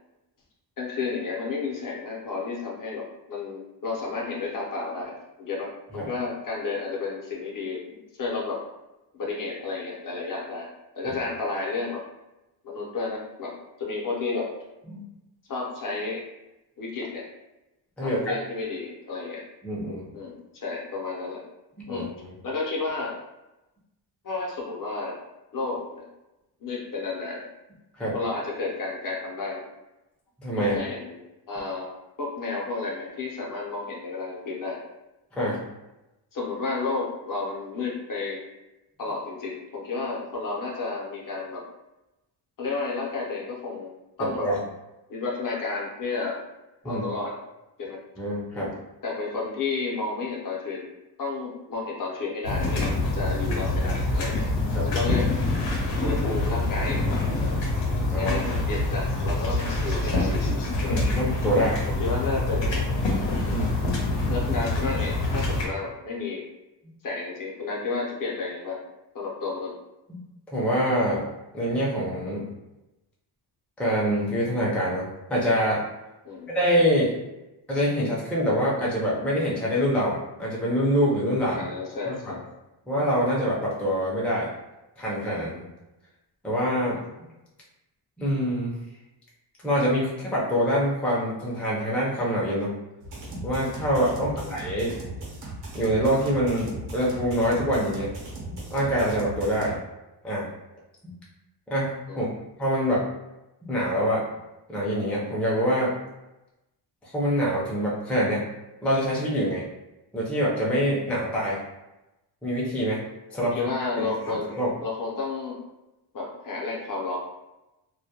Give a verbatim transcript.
กลางคืนอย่างเงี้ยมันไม่มีแสงมากพอที่ทำให้แบบมันเราสามารถเห็นด้วยตาเปล่าได้อย่างเงี้ยเนาะผมคิดว่าการเดินอาจจะเป็นสิ่งที่ดีช่วยลดแบบอุบัติเหตุอะไรเงี้ยหลายๆอย่างได้แต่ก็จะอันตรายเรื่องแบบมนุษย์ด้วยนะแบบจะมีพวกที่แบบชอบใช้วิกฤตเนี่ยทำเรื่องที่ไม่ดีอะไรเงี้ยอืมอืมอืมใช่ประมาณนั้นแหละอืมแล้วก็คิดว่าถ้าสมมุติว่าโลกเนี่ยมืดเป็นนานๆคนเราอาจจะเกิดการกลายพันธุ์ได้นะทำไมเคยเห็นอ่าพวกแมวพวกอะไรไหมที่สามารถมองเห็นในเวลากลางคืนได้ฮะสมมุติว่าโลกเรามันมืดไปตลอดจริงๆผมคิดว่าคนเราน่าจะมีการแบบเขาเรียกว่าไงร่างกายตัวเองก็คงต้องแบบวิวัฒนาการเพื่อเอาตัวรอดใช่ไหมอืมครับแต่เป็นคนที่มองไม่เห็นตอนคืนต้องมองเห็นตอนคืนให้ได้ไม่งั้นจะอยู่รอดไม่ได้อะไรเงี้ยแต่มันต้องเรื่องอุณหภูมิร่างกายเราเย็นจัดเราก็อยู่ไม่ได้ตัวแรกผมคิดว่าน่าจะเลิกงานมากเลยถ้าสมมติว่าไม่มีแสงจริงๆคุณนัทคิดว่าจะเปลี่ยนไปยังไงบ้างสำหรับตัวมนุษย์ผมว่าในแง่ของการวิวัฒนาการเนาะอาจจะไม่ได้อาจจะเห็นชัดขึ้นแต่ว่าอาจจะแบบไม่ได้เห็นชัดในรุ่นเราอาจจะเป็นรุ่นลูกหรือรุ่นหลานใช่ใช่เพราะว่าเราน่าจะแบบปรับตัวไม่ได้ทันขนาดนั้นแต่ว่าอืมเราอาจจะมีแค่ปรับตัวด้านความทนทานทางด้านความหนาวเย็นเนาะว่าถ้าเราต้องอาศัยอยู่ในโลกที่มันอุณหภูมิน้อยทุกวันอย่างเงี้ยร่างกายเราจะปรับตัวได้อ่ะอ่ะผมพอมันแบบหนาวแล้วอะหนาวเย็นอย่างเงี้ยผมอยากรู้ว่าพอมันหนาวถึงแบบขนาดเนี้ยเราจะใช้ชีวิตอยู่ไงโดยที่แบบจะไม่หนาวตายมีวิธีไหมสำหรับคิดว่าเราควรโลกเราคงต้องแบบหาแหล่งความร้อน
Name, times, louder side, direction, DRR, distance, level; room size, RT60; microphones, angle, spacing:
voice 1, 0.8-8.6 9.1-10.7 11.0-12.0 12.6-14.5 15.5-16.2 16.8-17.3 18.0-19.4 20.1-21.4 21.9-22.1 22.4-23.1 24.2-25.2 25.5-26.1 26.6-27.5 28.1-29.6 30.6-31.9 32.2-34.8 35.4-35.6 36.3-38.4 39.0-41.6 42.6-43.9 44.2-44.5 45.1-46.4 46.8-47.4 47.8-48.0 48.5-48.7 49.0-50.9 51.2-54.5 54.8-55.3 56.0-57.0 58.1-61.0 61.5-62.8 63.5-63.6 64.3-66.4 67.0-68.8 69.1-69.7 76.2-76.5 81.5-82.4 86.8-87.0 94.1-94.6 102.1-102.2 113.5-115.6 116.1-117.2, left 3 dB, 50° left, -3 dB, 0.7 m, -32 dB
voice 2, 19.6-20.1 21.8-22.3 28.0-28.1 30.4-30.8 35.3-35.6 44.2-44.6 46.8-47.1 48.2-48.7 54.6-54.9 58.1-58.3 60.9-61.8 63.5-64.1 70.1-70.2 70.5-71.2 71.5-72.5 73.8-75.8 76.5-77.1 77.7-81.7 82.1-82.3 82.9-84.5 85.0-85.7 86.4-87.0 88.2-88.7 89.6-92.7 93.3-95.0 95.7-98.1 98.7-99.8 100.2-100.5 101.0-101.1 101.7-102.3 102.6-103.0 103.6-104.2 104.7-105.9 107.0-108.4 108.8-109.6 110.1-111.6 112.4-113.0 113.3-113.5 114.0-114.7, equal, 5° left, -6 dB, 0.5 m, -25 dB
sound 1, 52.4-65.7, left 2 dB, 85° left, 0.8 m, -26 dB
sound 2, 93.0-99.7, right 1 dB, 85° right, 0.8 m, -38 dB
2.2 x 2.1 x 2.8 m, 0.98 s
cardioid pair, 120°, 43 cm